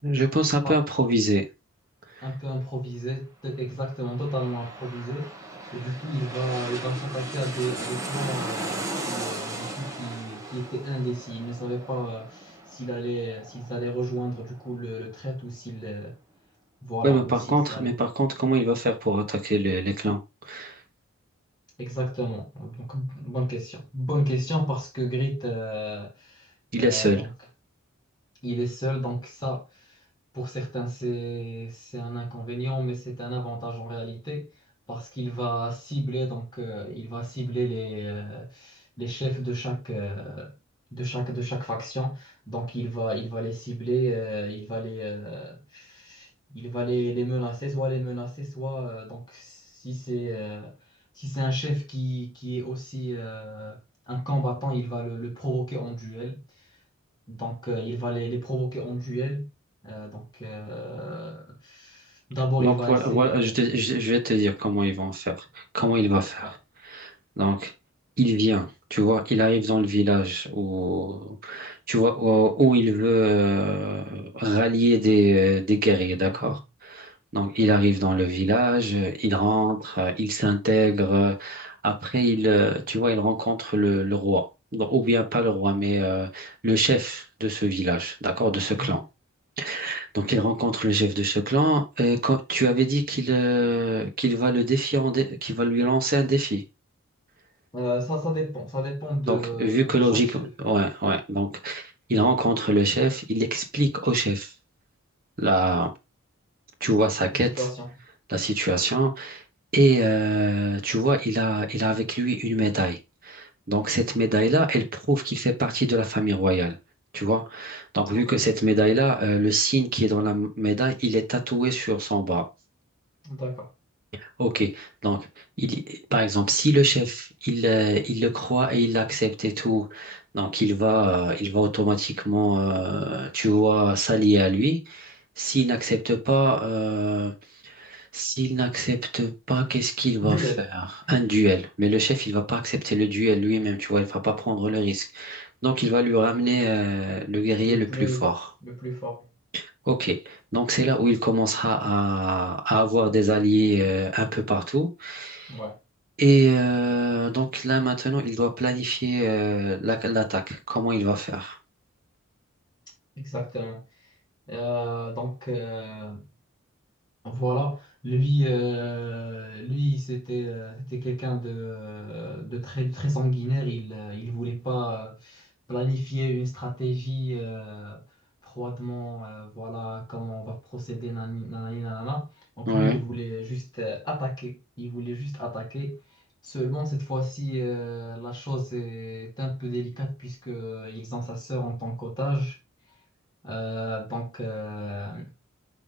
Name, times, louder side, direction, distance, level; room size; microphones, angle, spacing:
voice 1, 0.0-1.5 2.2-2.3 17.0-20.2 20.4-20.7 26.7-27.2 62.6-66.6 66.9-67.7 68.2-76.6 76.9-89.0 89.6-96.6 99.3-104.5 105.4-105.9 106.8-107.5 108.3-109.4 109.7-113.0 113.2-116.8 117.1-122.4 124.4-125.3 125.6-137.3 137.6-140.4 140.7-148.5 149.5-155.6 156.2-161.6 182.7-183.0, right 1 dB, 45° right, 1.2 m, -23 dB
voice 2, 2.2-5.3 5.7-16.2 16.8-17.9 21.8-26.5 26.8-27.3 28.4-30.0 30.3-34.5 34.9-40.5 40.9-50.7 51.1-53.8 54.1-56.4 57.3-59.5 59.8-63.5 66.4-66.5 76.2-76.6 88.7-89.0 97.7-100.2 107.4-107.9 118.1-118.4 123.2-123.7 140.2-140.6 141.1-141.2 147.6-148.3 148.6-149.2 155.5-155.8 163.2-163.8 164.5-166.2 167.2-178.0 178.4-182.3 182.6-186.0 186.4-192.6 193.4-195.3, right 1 dB, 20° left, 2.2 m, -31 dB
sound 1, 3.8-15.1 15.5-15.6, right 2 dB, 15° right, 1.0 m, -37 dB
5.7 x 5.1 x 3.8 m
head